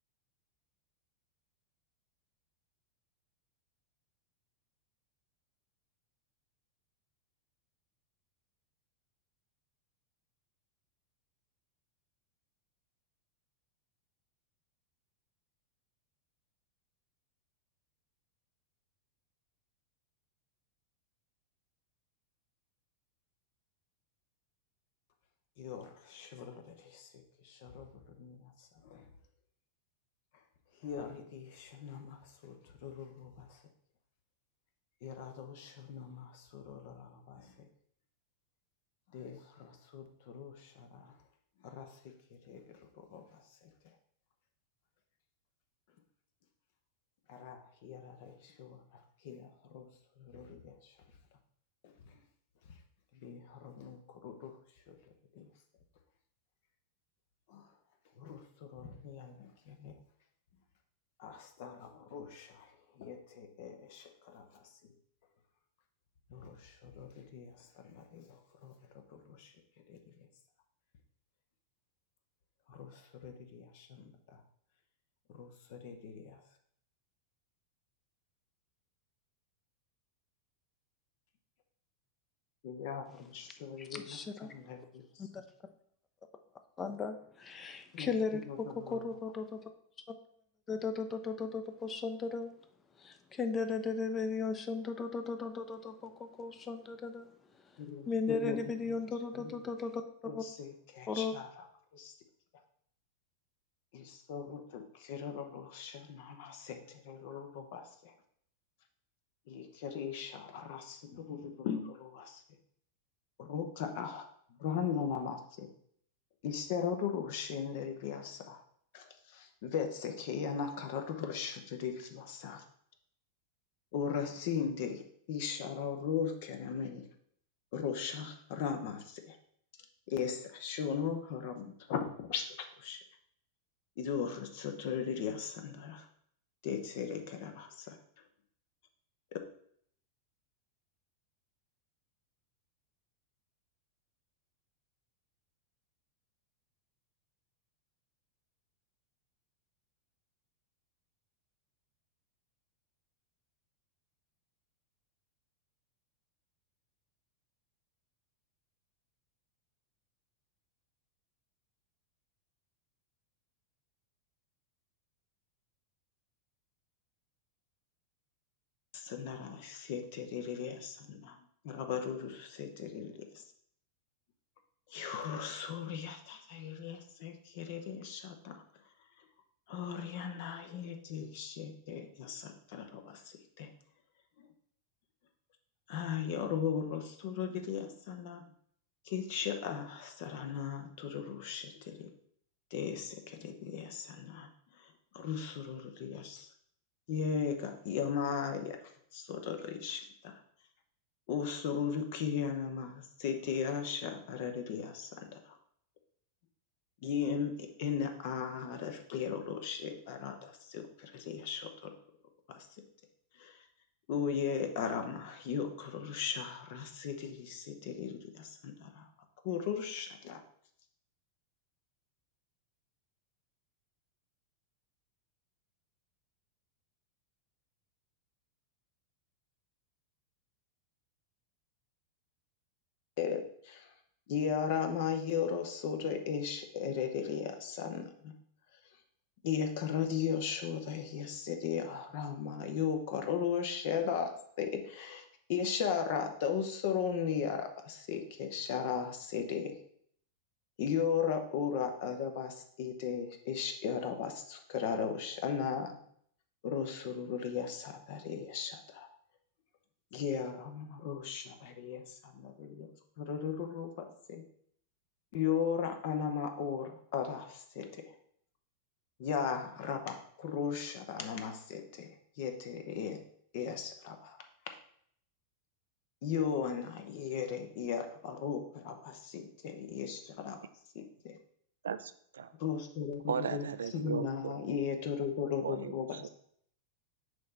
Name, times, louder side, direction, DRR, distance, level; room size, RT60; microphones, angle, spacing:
voice 1, 25.6-26.6 26.9-27.1 27.5-27.9 28.2-28.4 28.9-29.0 30.8-32.2 32.4-32.6 32.8-33.5 35.0-37.5 39.1-41.1 41.7-41.9 42.5-42.6 43.1-43.2 47.3-48.8 49.2-49.8 50.2-50.7 53.2-54.5 54.9-55.0 55.4-55.5 57.5-57.6 58.2-59.9 61.2-62.6 63.0-64.4 66.3-67.5 67.9-68.2 68.6-68.7 69.1-69.5 69.9-70.0 72.7-74.0 75.4-76.4 82.6-85.0 87.9-88.1 88.5-89.0 97.8-98.6 99.4-99.5 100.3-101.5 101.9-102.1 103.9-108.1 109.5-112.4 113.4-114.2 114.6-115.7 116.4-118.6 118.9-119.0 119.3-122.6 123.9-125.0 125.3-127.0 127.7-129.4 130.1-133.0 134.0-136.0 136.6-138.0 168.9-171.4 171.6-173.2 174.9-178.6 179.7-183.2 183.6-183.7 185.9-188.4 189.1-192.1 192.7-194.5 195.1-196.5 197.1-198.8 199.1-200.3 201.3-205.4 207.0-211.9 212.6-212.7 213.4-213.5 214.1-219.0 219.4-220.4 233.2-233.9 234.3-238.3 239.4-244.3 244.6-249.7 250.8-256.0 256.6-259.1 260.1-262.9 263.2-264.4 265.3-268.0 269.2-273.2 273.5-274.4 276.2-280.6 280.9-281.4 282.6-286.3, left 7 dB, 50° left, 6 dB, 0.9 m, -37 dB
voice 2, 83.8-84.5 85.2-85.4 86.8-89.6 90.7-92.5 93.0-97.3 98.1-100.4 101.1-101.4, left 4 dB, 20° left, 8 dB, 0.6 m, -36 dB
voice 3, 281.8-282.5 283.3-284.6 285.6-286.3, right 7 dB, 70° right, 13 dB, 0.3 m, -37 dB
6.2 x 3.2 x 5.7 m, 0.64 s
figure-of-eight pair, 90°, 0 cm